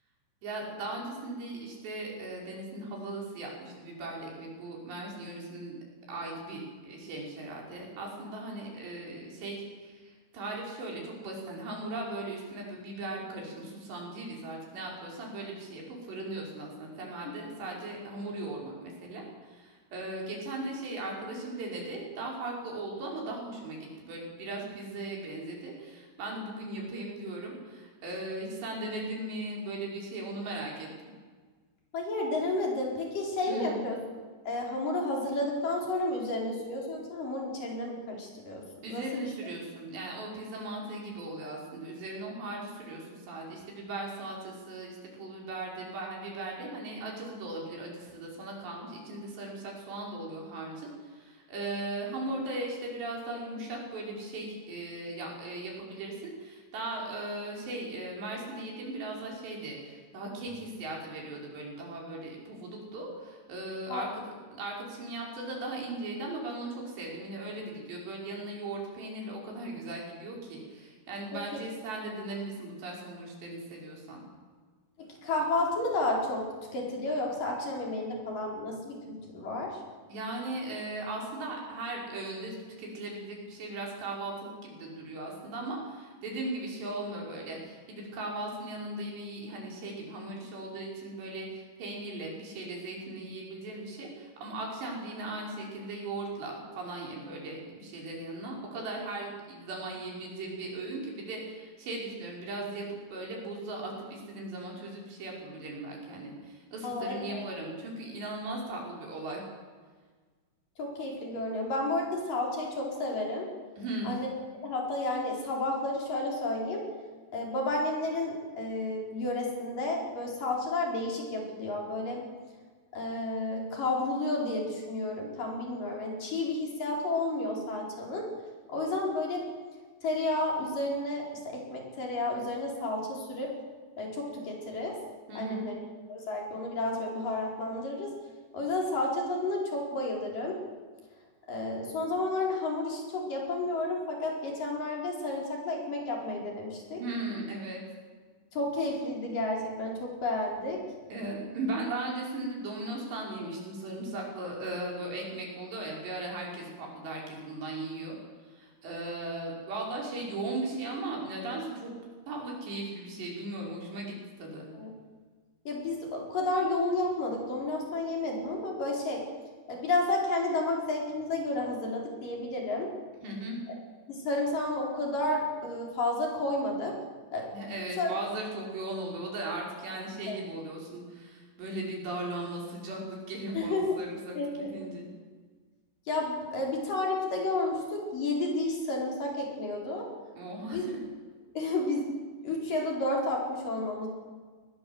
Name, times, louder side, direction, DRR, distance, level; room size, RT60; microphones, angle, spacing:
voice 1, 0.4-5.8 6.1-30.9 33.5-33.8 38.8-74.2 80.1-109.4 113.8-114.1 135.3-135.7 146.9-147.8 151.1-158.2 158.5-161.9 162.3-164.7 173.2-173.6 177.5-184.4 184.7-185.1 190.4-191.0, right 2 dB, 90° right, -1 dB, 7.6 m, -38 dB
voice 2, 31.9-39.3 63.9-64.1 71.3-71.6 72.0-72.1 75.2-76.5 76.7-79.8 106.8-107.5 110.8-113.5 114.0-114.3 114.6-116.9 117.3-122.3 122.9-128.3 128.7-129.4 130.0-133.5 134.0-135.0 135.3-135.8 136.1-138.1 138.5-140.6 141.5-147.0 148.5-150.8 164.7-164.9 165.7-169.2 169.7-172.9 173.7-173.8 174.1-177.0 177.3-177.5 178.0-178.1 180.3-180.4 183.5-184.0 184.4-184.7 186.1-190.1 190.6-190.8 191.5-192.1 192.4-194.1, left 2 dB, 55° left, 0 dB, 6.1 m, -31 dB
23.0 x 19.5 x 8.0 m, 1.5 s
omnidirectional pair, 4.8 m